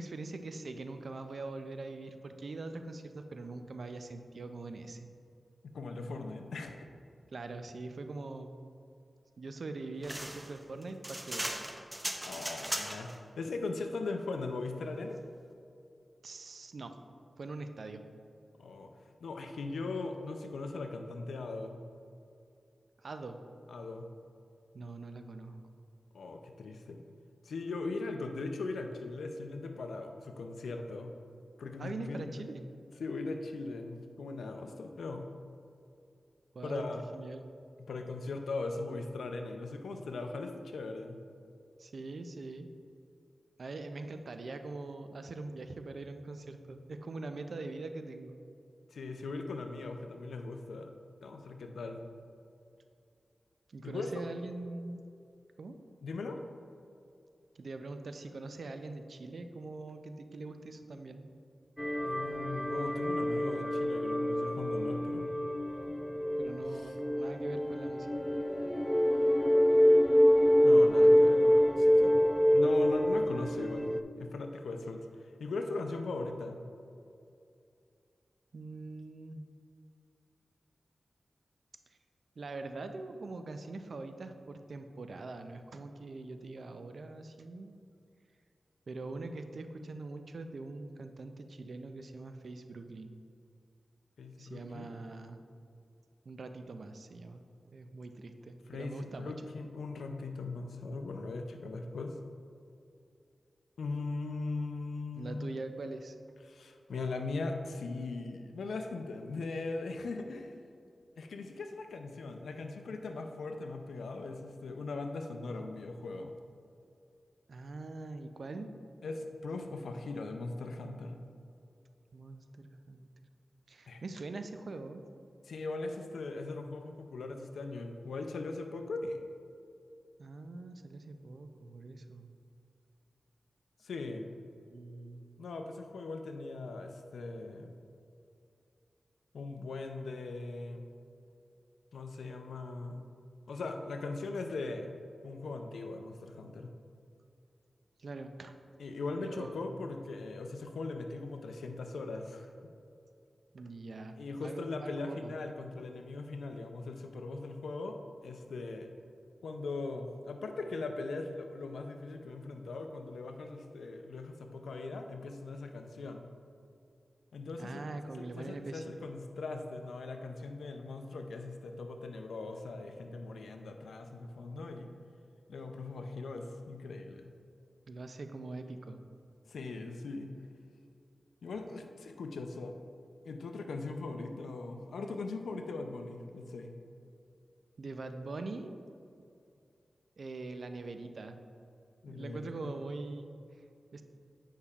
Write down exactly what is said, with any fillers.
experiencia que sé que nunca más voy a volver a vivir, porque he ido a otros conciertos, pero nunca me había sentido como en ese. Como el de Fortnite. Claro, sí, fue como... Yo sobreviví al concierto de Fortnite, parte de... Oh, ¿ese concierto dónde fue? ¿En el Movistar Arena? No, fue en un estadio. Oh. No, es que yo... No sé si conoces a la cantante Ado. ¿Ado? Ado. No, no la conozco. Oh, qué triste. Sí, yo ir al, de hecho voy a ir a Chile simplemente para su concierto. Porque ah, ¿vienes para Chile? Sí, voy a ir a Chile, como en agosto, creo. Wow, para, qué genial. Para el concierto de ese Movistar Arena, no sé cómo será, ojalá esté chévere. Sí, sí. Ay, me encantaría como hacer un viaje para ir a un concierto. Es como una meta de vida que tengo. Sí, sí, voy a ir con amigos que también les gusta. Vamos a ver qué tal. ¿Conoces a alguien? ¿Cómo? Dímelo. Que te iba a preguntar si conoces a alguien de Chile, como que, te, que le guste eso también. No, tengo un amigo de Chile que lo conocí cuando no, pero no, nada que ver con la música. No, nada que ver con la música. No, no, no me conoce, bueno, es fanático de Souls. ¿Y cuál es tu canción favorita? Mm, la verdad tengo como canciones favoritas por temporada, no es como que yo te diga ahora así, pero una que estoy escuchando mucho es de un cantante chileno que se llama Face Brooklyn. Face se Brooklyn. llama Un ratito más, se llama. Es muy triste, Face pero me gusta Brooklyn, mucho. Un ratito más, ahora bueno, lo voy a checar después. Mm. ¿La tuya cuál es? Mira, la mía sí, no la vas a entender. Es que ni siquiera es una canción. La canción que ahorita más fuerte me ha pegado es este, una banda sonora, un videojuego. Ah, ¿y cuál? Es Proof of a Hero de Monster Hunter. Monster Hunter. Me suena ese juego. Sí, igual es, este, es de los juegos más populares este año. Igual salió hace poco y... Ah, salió hace poco, por eso. Sí. No, pues el juego igual tenía este... un buen de... ¿Cómo se llama? O sea, la canción es de un juego antiguo de Monster Hunter. Claro. Y, igual me chocó porque, o sea, ese juego le metí como trescientas horas. Ya. Y justo en la pelea final contra el enemigo final, digamos, el super boss del juego, este... Cuando... Aparte que la pelea es lo, lo más difícil que me he enfrentado, cuando le bajas, este, le dejas a poca vida, empieza a sonar esa canción. Entonces, ah, se, se, se, se hace el contraste, ¿no? La canción del monstruo que es este topo tenebrosa, de gente muriendo atrás en el fondo, y luego Proof of a Hero es increíble. Lo hace como épico. Sí, sí. Igual se escucha eso. ¿Y tu otra canción favorita? Ahora tu canción favorita de Bad Bunny, no sé. De Bad Bunny, eh, La Neverita. La encuentro como muy...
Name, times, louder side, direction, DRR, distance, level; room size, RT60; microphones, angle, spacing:
voice 1, 0.0-5.1 7.3-8.6 9.4-11.6 16.2-17.0 17.4-18.0 23.0-23.4 24.7-25.6 31.8-32.6 36.5-36.9 37.1-37.4 41.8-42.7 43.6-48.4 53.7-55.0 55.6-55.8 57.6-61.3 66.4-68.1 78.5-79.4 82.4-87.7 88.9-93.2 94.4-95.4 96.3-97.4 97.7-99.3 105.1-106.1 117.5-118.8 122.1-122.4 122.9-123.1 123.7-125.0 130.2-132.3 134.7-135.3 148.0-148.5 149.2-149.8 153.5-155.3 167.6-169.0 177.9-179.0 187.8-188.8 190.2-191.4 192.1-193.3 193.9-194.0, right 3 dB, 70° right, 7 dB, 0.4 m, -43 dB
voice 2, 5.6-6.8 12.3-13.1 13.4-15.2 18.6-18.9 19.2-21.8 23.7-24.1 26.1-27.0 27.4-31.1 31.6-32.5 33.0-35.3 36.6-37.0 37.9-41.2 48.9-50.9 51.2-52.0 53.8-54.1 56.0-56.4 62.0-65.3 66.7-66.9 70.6-72.2 72.5-73.9 74.2-76.6 94.2-94.9 98.7-102.1 103.8-105.6 106.4-110.6 111.2-116.3 119.0-121.2 123.9-124.0 125.4-129.2 133.8-134.3 135.4-137.7 139.3-140.9 141.9-143.1 143.5-144.9 145.2-146.7 148.8-152.5 154.2-158.9 159.4-166.3 167.3-174.9 175.5-177.3 179.5-180.3 181.4-182.7 183.2-186.8 192.0-192.7, left 3 dB, 90° left, 5 dB, 0.4 m, -39 dB
sound 1, 10.0-13.2, right 1 dB, 20° right, 0.7 m, -38 dB
sound 2, 61.8-74.0, equal, 5° left, 0.3 m, -26 dB
8.4 x 5.5 x 2.4 m, 2.5 s
cardioid pair, 45°, 0 cm